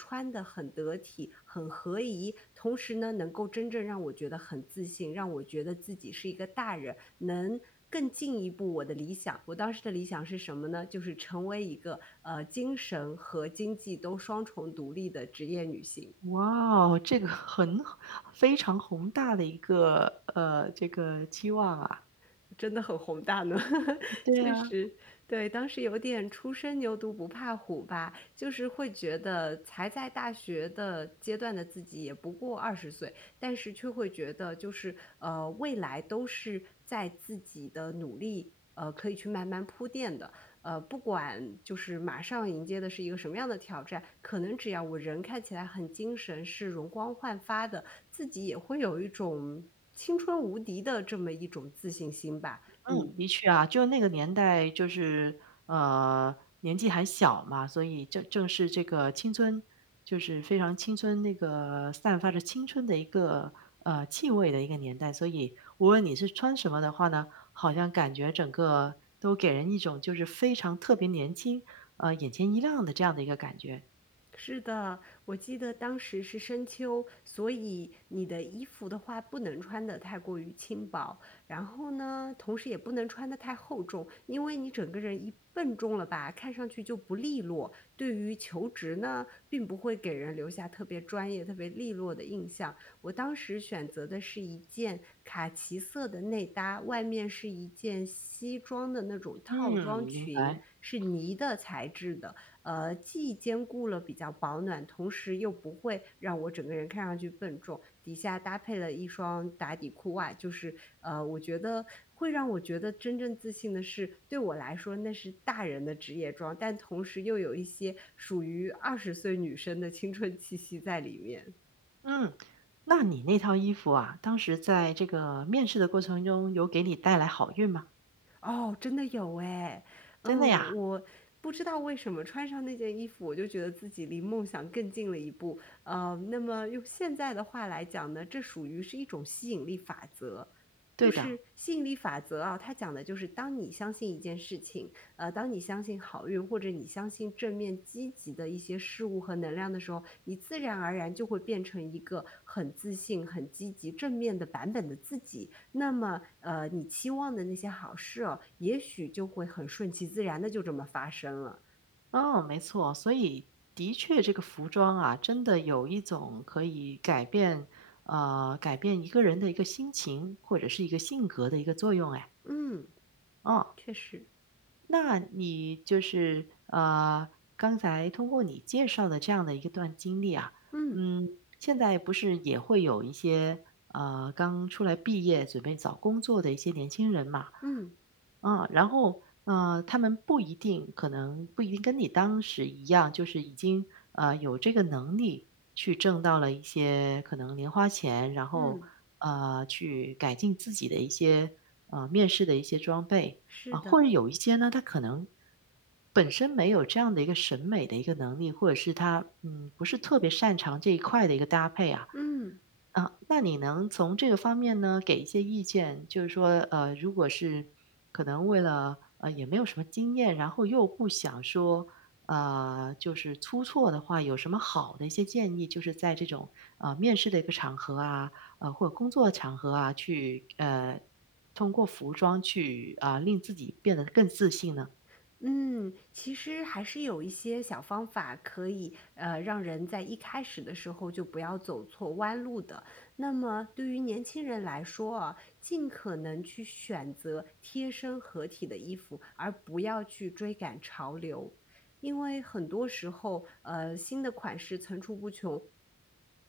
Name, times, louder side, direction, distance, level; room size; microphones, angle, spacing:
voice 1, 0.0-7.6 7.9-16.1 22.6-36.6 36.9-38.4 38.8-49.7 50.0-53.2 74.3-100.5 100.8-107.8 108.1-121.5 128.4-140.4 141.0-161.6 172.4-172.9 173.9-174.2 180.7-181.0 187.6-187.9 198.5-198.9 203.5-203.9 212.1-212.6 235.4-255.6, equal, 5° left, 0.8 m, -37 dB
voice 2, 16.2-22.0 24.3-24.7 52.9-55.3 55.7-56.3 56.6-59.6 60.1-65.5 65.8-68.9 69.2-73.8 99.5-100.6 122.0-122.3 122.9-127.8 130.3-130.7 141.0-141.3 162.1-163.4 163.8-172.3 173.4-173.7 174.9-176.4 176.7-177.3 177.6-180.5 180.9-181.3 181.6-183.6 183.9-187.6 188.4-189.1 189.5-193.8 194.2-195.4 195.8-198.8 199.2-201.5 201.9-203.3 203.7-205.3 206.1-212.1 212.9-217.7 218.1-219.0 219.2-221.8 222.3-231.0 231.6-234.9, right 5 dB, 90° right, 0.7 m, -29 dB
13.0 x 8.7 x 2.8 m
head